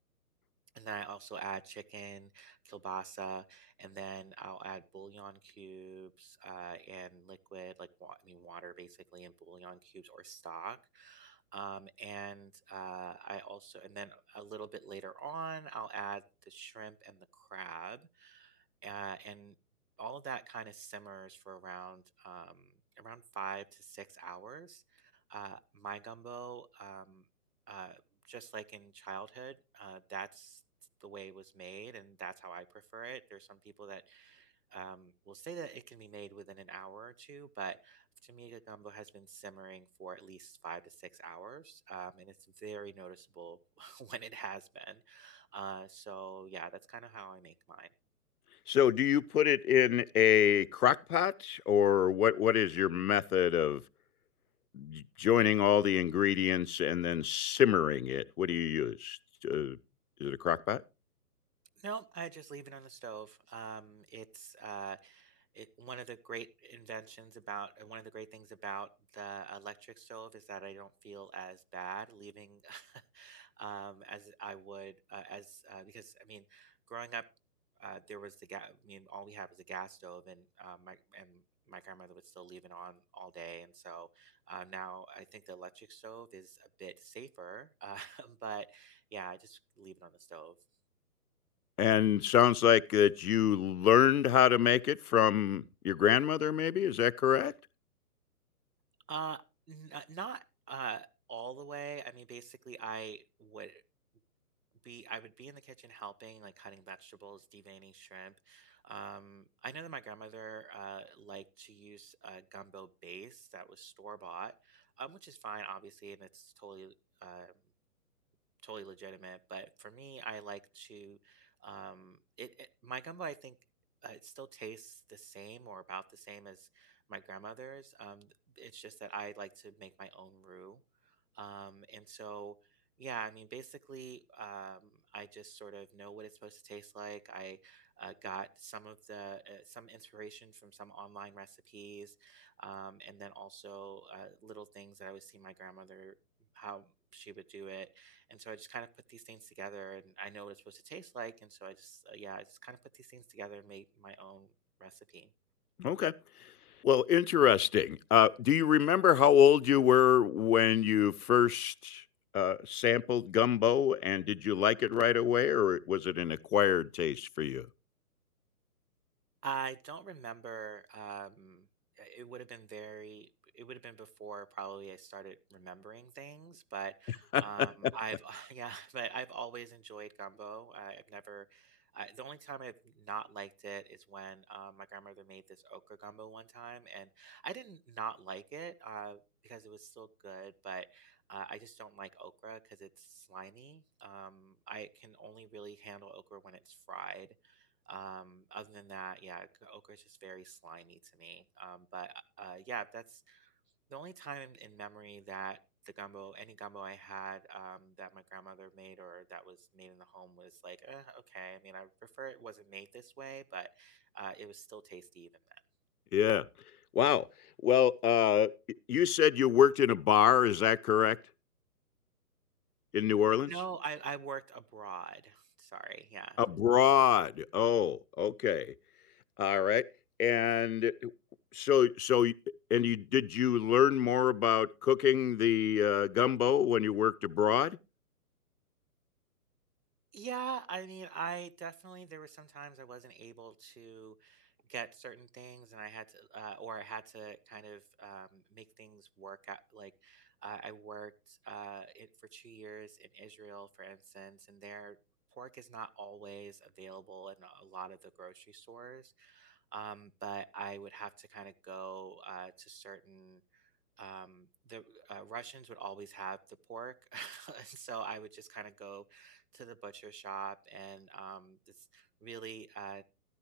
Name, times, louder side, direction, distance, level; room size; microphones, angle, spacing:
voice 1, 0.7-19.5 20.0-27.2 27.7-28.0 28.3-30.6 31.0-47.9 61.8-77.3 77.8-90.5 99.1-99.4 99.7-103.8 104.8-116.9 117.2-117.5 118.6-123.6 124.0-130.8 131.3-132.5 133.0-146.2 146.5-154.5 154.8-155.3 169.4-171.7 172.0-173.3 173.5-203.5 203.9-205.6 205.9-215.3 223.5-226.4 240.1-255.0 255.3-263.6 264.0-266.4 266.7-273.0, right 6 dB, 90° right, 0.9 m, -45 dB
voice 2, 48.7-53.8 54.7-59.8 60.2-60.8 91.8-97.5 155.8-156.1 156.8-162.0 162.3-167.7 177.3-177.4 216.1-216.4 217.0-217.3 217.6-218.5 218.9-221.2 222.9-223.5 226.4-228.7 229.4-229.8 230.2-231.1 231.5-232.3 232.7-237.8, left 10 dB, 70° left, 0.6 m, -26 dB
13.5 x 12.0 x 3.1 m
figure-of-eight pair, 145°, 46 cm